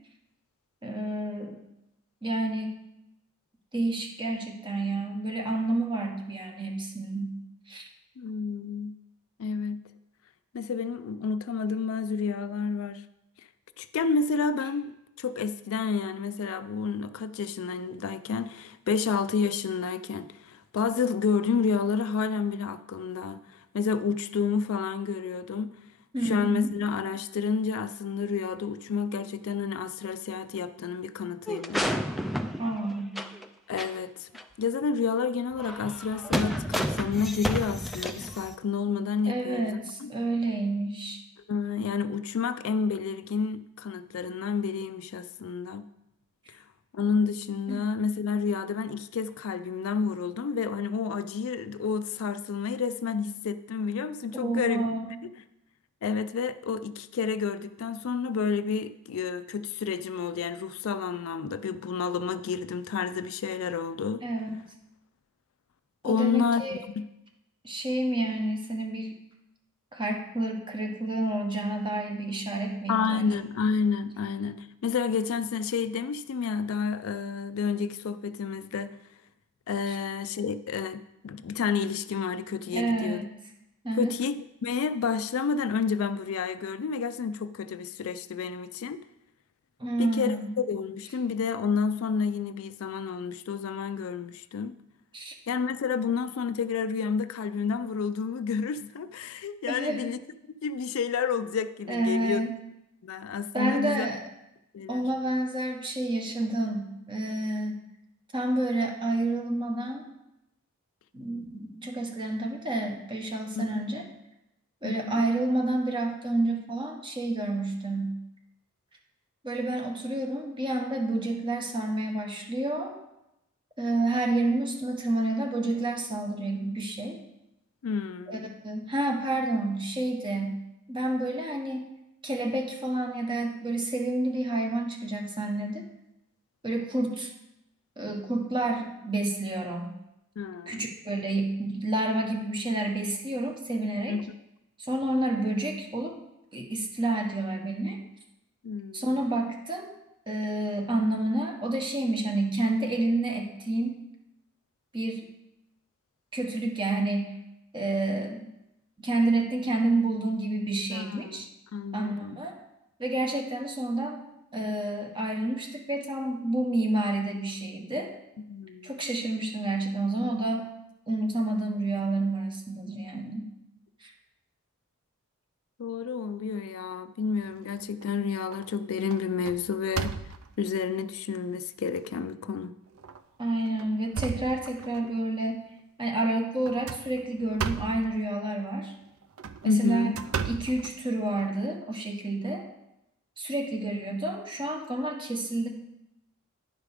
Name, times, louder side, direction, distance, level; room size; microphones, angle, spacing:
voice 1, 0.8-1.6 2.2-2.7 3.7-7.4 7.7-7.9 26.1-26.7 32.6-33.2 39.3-41.2 47.7-47.8 54.3-55.2 64.2-64.5 66.0-66.8 67.6-69.1 69.9-73.3 82.7-83.3 83.8-84.1 89.8-90.6 95.1-95.3 99.7-100.1 101.9-102.5 103.5-104.2 104.9-107.8 108.3-110.1 111.1-114.0 114.8-118.2 119.4-123.0 123.8-127.2 128.3-130.6 130.9-131.9 132.2-135.8 136.6-137.3 138.0-139.9 140.7-144.2 144.9-146.2 146.5-148.0 148.9-149.9 150.3-154.0 154.9-155.3 156.3-157.4 157.7-158.5 159.0-161.5 161.9-162.6 163.0-164.2 164.5-168.1 168.8-170.7 171.1-173.5 174.0-174.1 183.4-185.6 186.0-188.9 189.6-190.1 190.4-192.7 193.4-195.7, right 2 dB, 20° right, 1.0 m, -29 dB
voice 2, 8.2-9.0 9.4-9.8 10.5-13.0 13.8-14.9 15.2-23.4 23.7-25.8 26.2-32.0 33.7-34.3 34.6-40.1 41.5-45.9 46.9-54.9 56.0-64.2 66.0-67.1 72.9-78.9 79.7-83.3 83.9-89.0 90.0-94.8 95.5-100.2 100.6-102.4 103.0-104.1 104.7-105.1 113.6-113.8 114.8-115.2 127.8-128.6 140.4-140.9 144.1-144.3 148.6-149.2 160.9-161.4 161.7-162.4 168.5-169.0 175.8-180.2 180.6-182.7 189.6-190.2, left 6 dB, 70° left, 0.4 m, -30 dB
sound 1, 31.5-33.5 33.8-33.9 34.3-34.4 35.6-38.6, equal, ahead, 0.3 m, -31 dB
sound 2, 177.5-178.1 178.5-178.8 179.1-180.7 181.4-181.5 181.9-182.0 183.0-183.2 183.7-185.1 186.6-188.1 189.2-191.5, right 6 dB, 70° right, 0.5 m, -35 dB
10.5 x 4.9 x 4.9 m
head